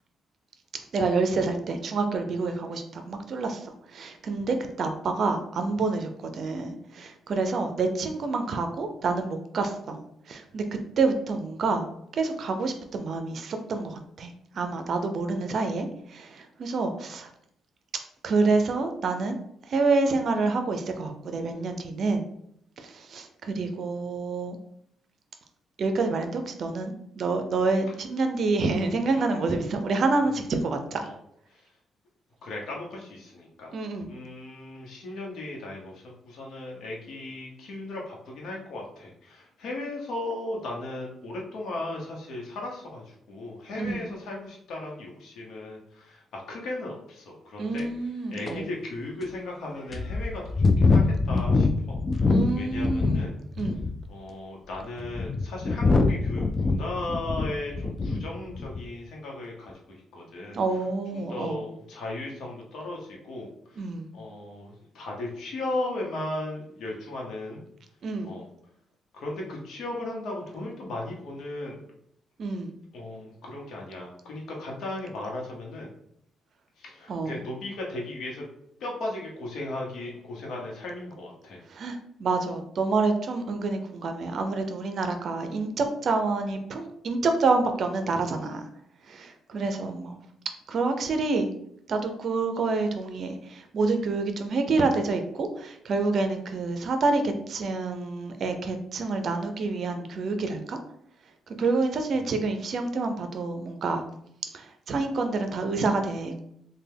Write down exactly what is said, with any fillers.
내가 열세 살 때 중학교를 미국에 가고 싶다고 막 졸랐어. 근데 그때 아빠가 안 보내줬거든. 그래서 내 친구만 가고 나는 못 갔어. 근데 그때부터 뭔가 계속 가고 싶었던 마음이 있었던 것 같아. 아마 나도 모르는 사이에. 그래서 그래서 나는 해외 생활을 하고 있을 것 같고 내 몇 년 뒤는. 그리고 여기까지 말했는데 혹시 너는 너, 너의 십 년 뒤에 생각나는 모습 있어? 우리 하나씩 짚고 맞자. 그래, 까먹을 수 있으니까. 응, 응. 음, 십 년 뒤 나의 모습? 우선은 애기 키우느라 바쁘긴 할 것 같아. 해외에서 나는 오랫동안 사실 살았어가지고 해외에서 응. 살고 싶다라는 욕심은 막 크게는 없어. 그런데 음, 어. 애기들 교육을 생각하면은 해외가 더 좋긴 하겠다 싶어. 음, 왜냐하면은 음, 어, 나는 사실 한국의 교육 문화에 좀 부정적인 생각을 가지고 있거든. 어, 좀 더 어, 자율성도 떨어지고, 음, 어, 다들 취업에만 열중하는, 음, 어, 그런데 그 취업을 한다고 돈을 또 많이 버는, 음, 어, 그런 게 아니야. 그러니까 간단하게 말하자면은, 그냥 어. 노비가 되기 위해서 뼈 빠지게 고생하기, 고생하는 삶인 것 같아. 맞아. 너 말에 좀 은근히 공감해. 아무래도 우리나라가 인적 자원이 풍, 인적 자원밖에 없는 나라잖아. 그래서 뭐, 그 확실히 나도 그거에 동의해. 모든 교육이 좀 획일화되어 있고 결국에는 그 사다리 계층의 계층을 나누기 위한 교육이랄까? 그 결국엔 사실 지금 입시 형태만 봐도 뭔가 상위권들은 다 의사가 돼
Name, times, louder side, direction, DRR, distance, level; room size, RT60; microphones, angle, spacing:
voice 1, 0.9-10.0 10.3-10.6 11.0-11.9 12.1-17.3 18.2-19.4 19.7-22.3 22.8-24.6 25.8-31.0 33.7-34.1 43.8-44.0 47.6-48.7 52.3-53.3 53.6-53.8 60.5-61.6 63.8-64.1 68.0-68.4 72.4-72.7 77.1-77.4 81.7-88.6 89.1-90.2 90.7-91.5 91.9-100.8 101.5-104.0 104.5-106.4, right 3 dB, 55° right, 6 dB, 0.5 m, -28 dB
voice 2, 32.4-33.7 34.1-47.9 48.3-53.3 54.1-60.8 61.1-63.9 64.1-67.6 68.2-68.5 69.1-71.8 72.9-75.9 76.8-78.5 78.8-81.6 102.1-102.3, left 2 dB, 70° left, -2 dB, 0.9 m, -36 dB
sound 1, 47.8-47.9 48.5-48.6 49.2-49.3 49.9-53.3 53.6-54.1 54.8-58.2 58.5-58.9, left 3 dB, 35° left, 0.3 m, -24 dB
3.3 x 2.2 x 3.4 m, 0.73 s
cardioid pair, 90°, 0 cm